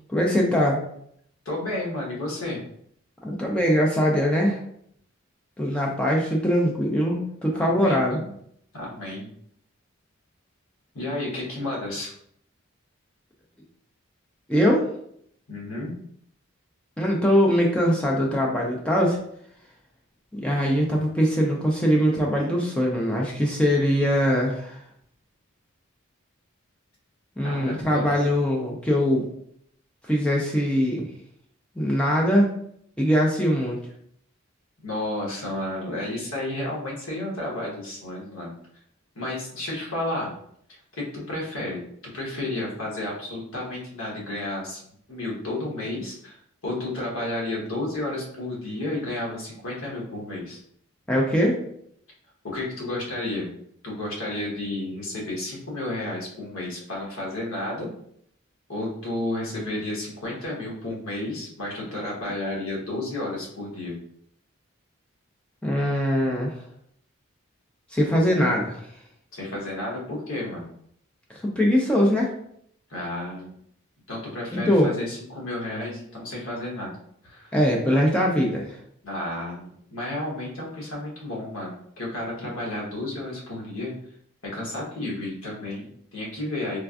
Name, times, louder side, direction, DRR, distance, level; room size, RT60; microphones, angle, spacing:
voice 1, 0.1-0.8 3.2-4.6 5.6-8.2 14.5-14.8 17.0-19.2 20.3-24.8 27.4-29.3 30.1-31.1 31.8-32.5 33.0-33.8 51.1-51.6 65.6-66.6 67.9-68.8 71.4-72.3 74.5-74.9 77.5-78.7, equal, 5° left, -2 dB, 0.4 m, -22 dB
voice 2, 1.4-2.6 7.5-8.3 8.7-9.3 10.9-12.1 15.5-16.0 27.4-28.1 34.8-38.5 39.1-40.3 40.9-41.8 42.1-44.8 45.1-46.4 46.6-50.6 52.4-53.5 53.8-57.9 58.7-63.9 69.3-70.7 72.9-73.5 74.1-76.9 77.2-77.5 79.0-83.9 84.4-86.8, left 1 dB, 80° left, -3 dB, 1.1 m, -32 dB
3.2 x 2.4 x 2.4 m, 0.67 s
head